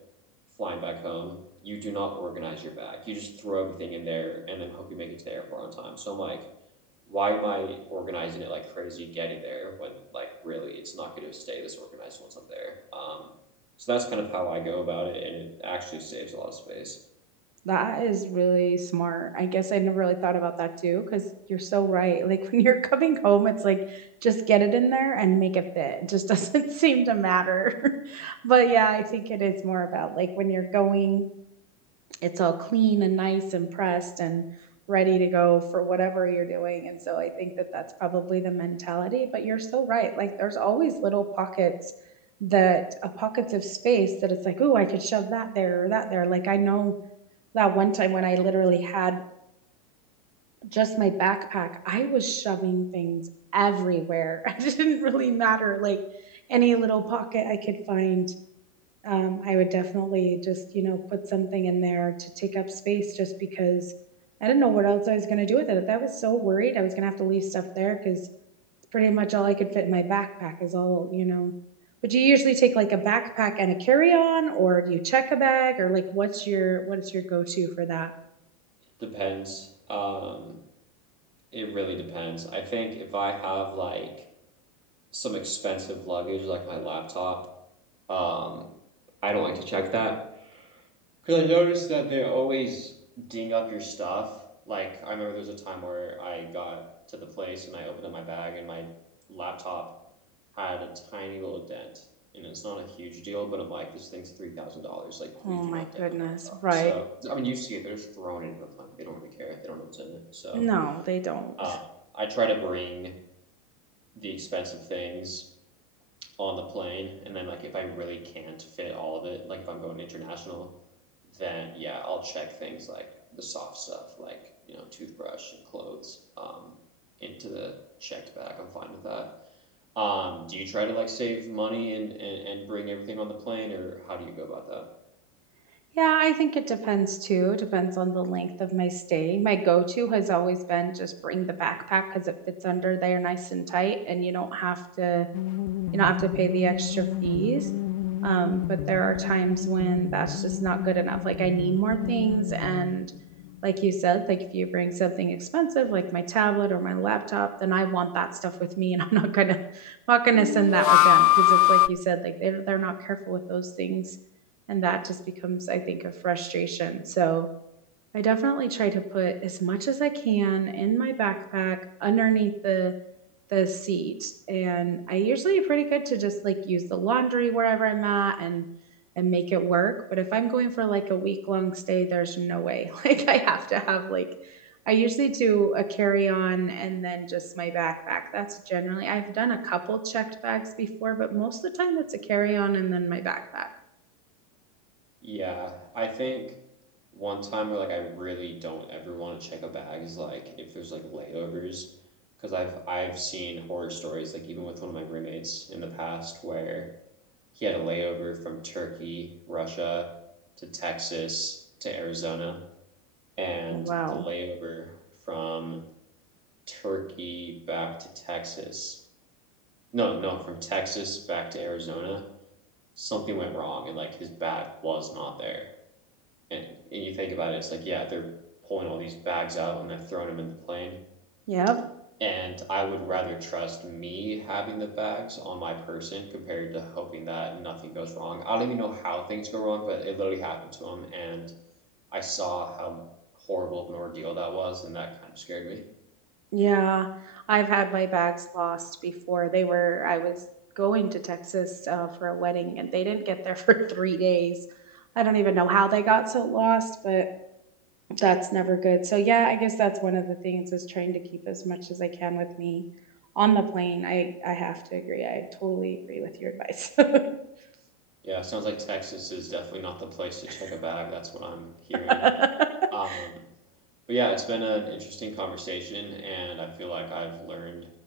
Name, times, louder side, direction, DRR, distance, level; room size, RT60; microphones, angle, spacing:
voice 1, 0.6-6.4 7.1-13.3 13.8-17.0 79.0-80.6 81.5-84.2 85.1-87.5 88.1-88.7 89.2-90.8 91.2-96.8 97.1-98.9 99.3-99.9 100.5-102.1 102.3-110.6 111.6-111.8 112.1-113.1 114.1-115.4 116.4-120.7 121.3-123.1 123.3-124.4 124.7-126.7 127.2-127.7 128.0-129.3 129.9-134.9 195.2-196.5 197.1-201.9 202.4-206.9 207.5-210.1 210.6-212.6 213.4-215.0 215.3-215.8 216.7-219.0 219.9-222.2 223.0-225.7 226.5-228.3 228.6-231.0 232.2-241.5 242.1-243.0 243.4-245.8 268.2-272.2 272.9-273.3 274.1-277.9, right 2 dB, 30° right, 3 dB, 3.4 m, -33 dB
voice 2, 17.6-31.3 32.2-34.4 34.9-41.7 42.4-47.0 47.5-49.2 50.6-53.2 53.5-58.3 59.0-63.9 64.4-68.2 68.9-71.5 72.0-78.1 105.4-106.9 110.5-111.7 135.9-145.3 145.9-147.7 148.2-153.1 153.6-164.2 164.7-167.5 168.1-172.9 173.5-178.7 179.2-193.7 213.7-214.3 231.5-231.8 246.5-250.4 250.8-254.6 254.9-257.3 258.1-262.8 263.4-267.3 270.5-270.6 271.9-273.3, right 7 dB, 85° right, 11 dB, 1.1 m, -25 dB
sound 1, 145.3-153.2 153.4-153.5 160.3-161.9, left 18 dB, 70° left, 0.5 m, -25 dB
19.5 x 7.6 x 5.6 m, 0.81 s
supercardioid pair, 120°, 19 cm